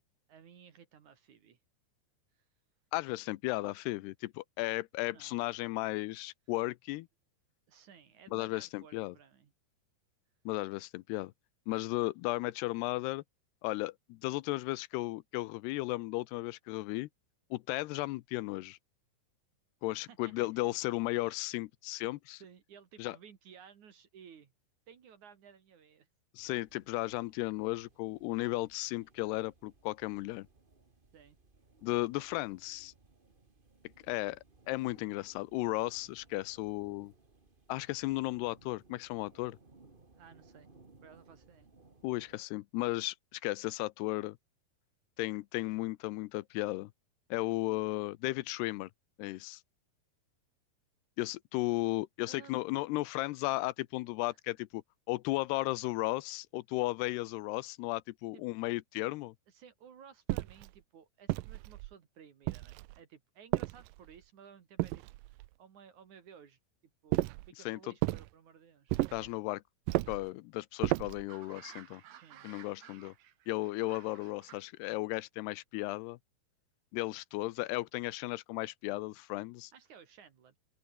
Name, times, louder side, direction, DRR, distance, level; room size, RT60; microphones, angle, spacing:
voice 1, 0.3-1.6 5.1-5.4 7.7-9.5 20.0-20.7 22.4-24.5 24.9-26.1 31.1-31.4 40.1-40.7 41.0-41.7 52.3-52.5 54.3-54.4 58.3-58.4 59.5-66.6 67.0-69.0 72.1-72.5 79.7-80.6, right 7 dB, 50° right, 3.2 m, -56 dB
voice 2, 2.9-7.1 8.3-9.2 10.5-11.3 11.7-13.2 13.6-17.1 17.5-18.8 19.8-22.4 23.0-23.2 26.3-30.5 31.8-32.9 34.1-34.4 34.7-37.1 37.7-39.6 42.0-44.4 45.2-46.9 47.3-48.9 49.2-49.6 51.2-54.8 55.1-59.3 67.7-67.8 69.1-69.6 70.1-72.0 72.4-73.1 73.5-76.2 76.9-79.7, left 20 dB, 85° left, 2.8 m, -35 dB
sound 1, 26.4-42.4, right 3 dB, 30° right, 0.9 m, -63 dB
sound 2, 60.3-60.7 61.3-61.9 62.5-63.0 63.5-64.2 64.8-65.5 67.1-67.5 68.0-68.3 68.9-69.3 69.9-70.3 70.8-71.2, right 20 dB, 90° right, 1.9 m, -33 dB
sound 3, 71.3-74.6, right 11 dB, 75° right, 3.8 m, -54 dB
open air
omnidirectional pair, 4.7 m